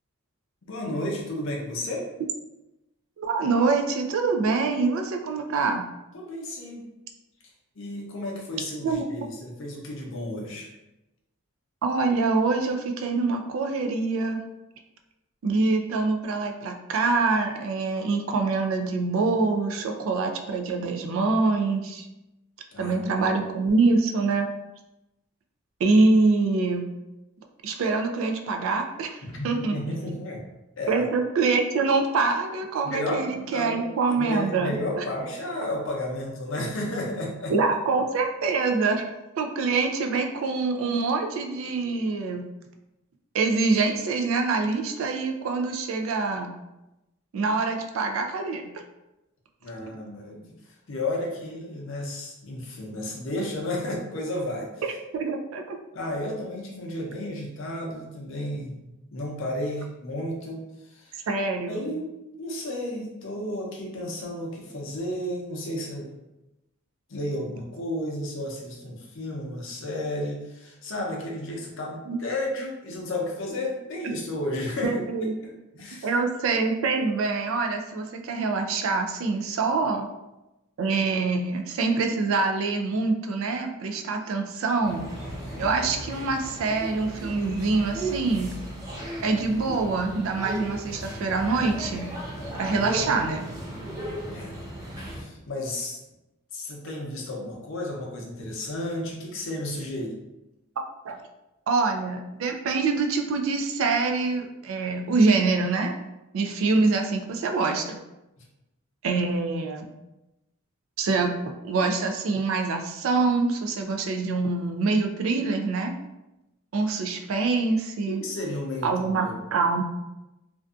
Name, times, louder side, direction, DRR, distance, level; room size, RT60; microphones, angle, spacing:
voice 1, 0.6-2.1 6.1-6.8 7.8-10.7 22.7-23.3 29.2-30.4 30.8-31.0 32.8-33.8 34.2-37.5 49.6-54.7 55.9-61.3 61.6-62.1 62.4-66.1 67.1-74.9 75.4-76.1 94.3-94.6 95.0-96.0 96.5-100.2 108.4-108.5 118.1-119.3, left 1 dB, 60° left, -1 dB, 0.5 m, -33 dB
voice 2, 3.2-5.9 8.8-9.0 11.8-14.4 15.4-22.1 22.8-24.5 25.8-26.9 27.6-29.8 30.9-35.0 37.5-39.0 39.4-42.4 43.3-46.5 47.3-48.7 54.8-55.8 61.3-61.8 72.1-72.2 74.0-74.1 74.8-75.4 76.0-80.1 80.8-85.1 85.6-88.5 89.2-92.1 92.6-93.5 101.1-101.2 101.7-105.9 106.3-108.0 109.0-109.9 111.0-111.3 111.6-115.9 116.7-118.2 118.8-119.8, right 3 dB, 65° right, 4 dB, 0.3 m, -25 dB
sound 1, 84.8-95.2, right 1 dB, 15° right, 0.5 m, -35 dB
2.5 x 2.2 x 2.4 m, 0.96 s
head